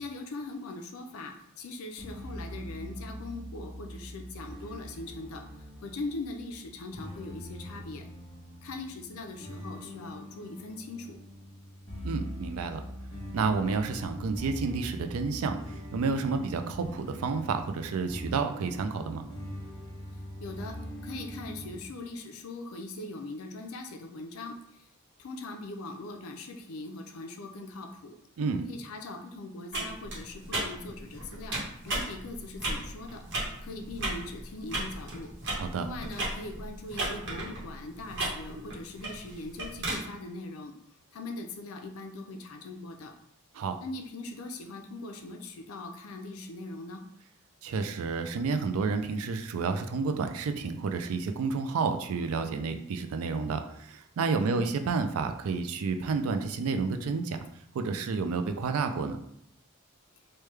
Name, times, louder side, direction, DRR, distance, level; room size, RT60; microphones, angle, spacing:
voice 1, 0.0-8.1 8.6-11.2 20.4-20.8 21.0-24.9 25.2-28.2 28.7-31.6 31.8-35.3 35.8-40.7 41.1-43.1 43.8-47.0 54.4-54.6, left 2 dB, 85° left, 5 dB, 0.4 m, -41 dB
sound 1, 2.0-21.8, equal, 20° left, 0.8 m, -42 dB
voice 2, 12.0-12.8 13.3-19.2 28.4-28.6 35.5-35.9 43.5-43.8 47.6-57.4 57.7-59.2, right 4 dB, 85° right, 7 dB, 0.3 m, -30 dB
sound 2, 29.7-40.0, right 1 dB, 55° right, 0.9 m, -36 dB
3.1 x 2.2 x 3.2 m, 0.72 s
head